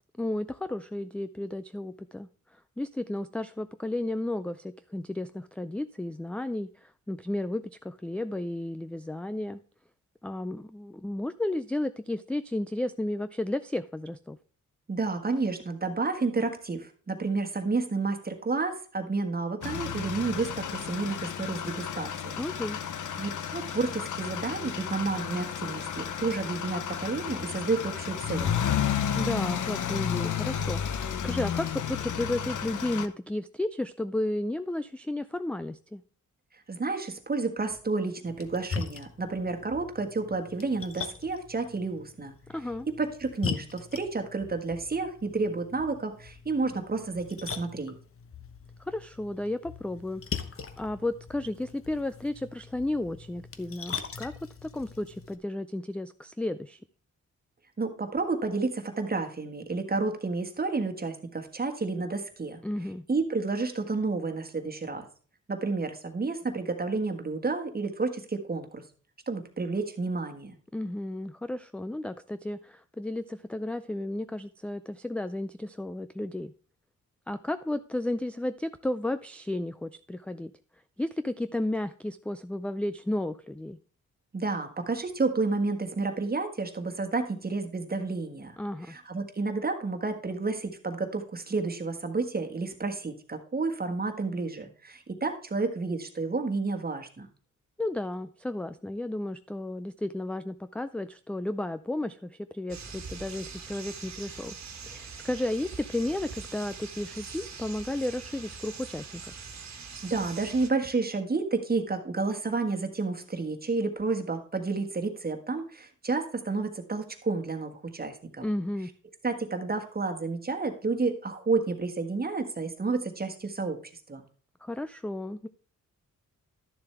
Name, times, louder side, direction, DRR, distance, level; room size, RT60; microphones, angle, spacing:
voice 1, 0.2-2.3 2.8-9.6 10.2-14.4 22.4-22.8 29.1-36.0 42.5-42.9 48.9-50.2 50.8-54.3 54.6-56.8 62.6-63.0 70.7-76.5 77.3-80.5 81.0-83.8 88.6-89.0 97.8-104.5 104.8-109.2 118.4-118.9 124.6-125.5, left 1 dB, 5° left, 12 dB, 0.3 m, -33 dB
voice 2, 14.9-22.4 23.2-28.5 36.7-42.3 42.9-47.9 57.8-62.6 63.1-65.1 65.5-68.8 69.3-70.6 84.3-88.6 88.8-97.3 110.0-118.4 119.2-124.2, right 3 dB, 30° right, 6 dB, 1.5 m, -30 dB
sound 1, 19.6-33.1, left 8 dB, 70° left, 0.8 m, -32 dB
Splash splatter, 38.2-55.3, left 6 dB, 45° left, 0.9 m, -41 dB
sound 2, 102.7-110.7, right 5 dB, 60° right, 1.6 m, -43 dB
11.5 x 7.1 x 3.3 m, 0.41 s
cardioid pair, 85°, 31 cm